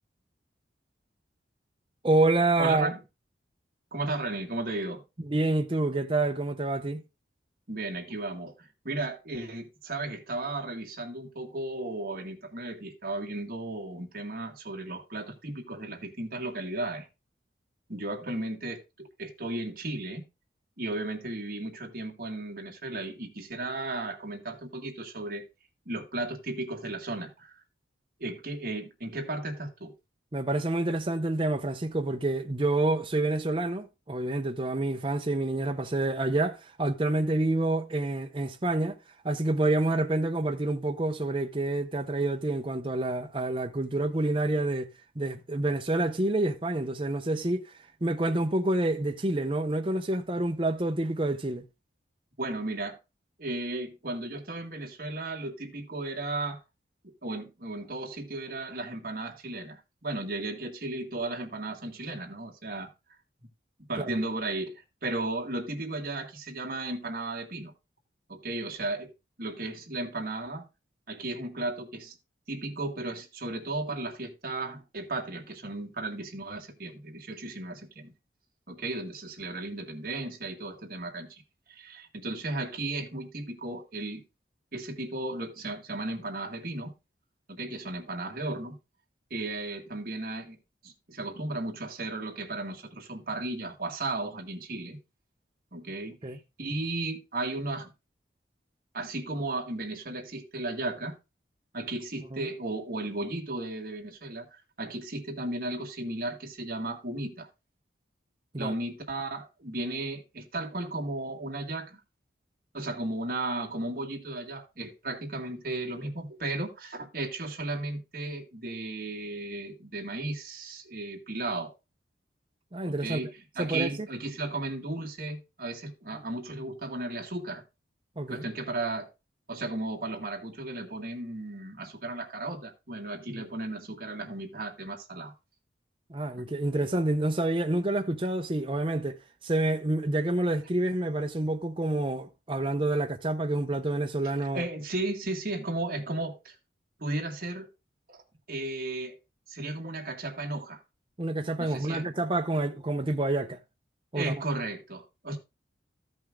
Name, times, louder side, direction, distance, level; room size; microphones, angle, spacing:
voice 1, 2.0-2.9 5.2-7.0 30.3-39.0 39.2-44.9 45.2-47.7 48.0-51.6 64.0-64.1 96.2-96.4 102.3-102.5 108.5-108.7 122.7-123.3 123.6-124.1 126.1-126.2 128.2-128.4 133.3-133.5 136.1-139.2 139.4-144.6 151.2-153.6 154.1-154.4, right 2 dB, 25° right, 0.7 m, -28 dB
voice 2, 2.6-3.0 3.9-5.0 7.7-17.1 17.9-20.2 20.8-25.4 25.9-27.5 28.2-29.9 52.4-53.0 53.4-56.6 57.2-62.9 63.9-67.7 68.3-69.1 69.4-70.7 71.1-72.2 72.5-78.1 78.7-81.4 81.7-84.2 84.7-86.9 87.5-88.8 89.3-90.6 90.8-95.0 95.7-97.9 98.9-101.2 101.7-104.5 104.8-107.5 108.6-112.0 112.7-121.7 122.9-123.3 123.6-127.6 128.3-129.1 129.5-135.3 136.4-136.5 144.5-146.6 147.0-147.7 148.1-148.2 148.5-149.2 149.5-150.8 151.6-152.1 154.1-155.4, right 2 dB, 50° right, 2.0 m, -35 dB
14.0 x 5.4 x 3.6 m
head